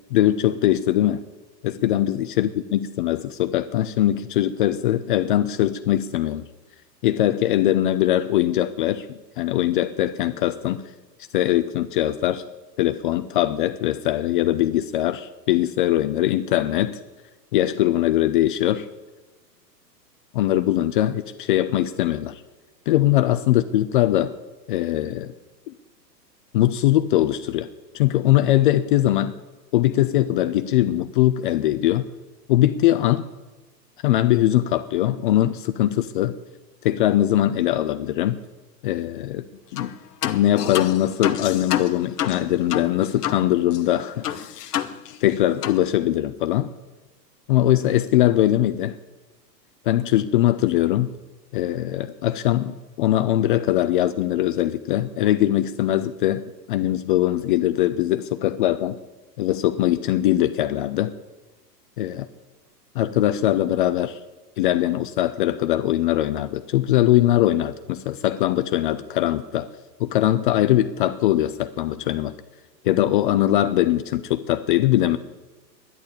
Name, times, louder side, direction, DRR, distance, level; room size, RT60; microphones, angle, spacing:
voice 1, 0.1-1.2 1.6-6.5 7.0-10.8 11.3-12.4 12.8-17.0 17.5-18.9 20.3-22.4 22.9-24.3 24.7-25.3 25.7-25.8 26.5-27.7 27.9-29.3 29.7-32.1 32.5-33.3 34.0-36.4 36.8-38.4 38.8-39.5 39.7-39.9 40.2-44.4 45.2-46.7 47.5-49.0 49.9-51.1 51.5-59.0 59.4-61.1 62.0-62.3 62.9-64.2 64.6-69.7 70.0-72.3 72.8-75.2, left 13 dB, 35° left, 12 dB, 0.4 m, -21 dB
sound 1, 39.8-39.9 40.2-43.4 43.7-43.8 44.2-45.3 45.6-45.8, left 10 dB, 65° left, 1.2 m, -28 dB
11.0 x 11.0 x 8.4 m, 1.2 s
hypercardioid pair, 110°, 50 cm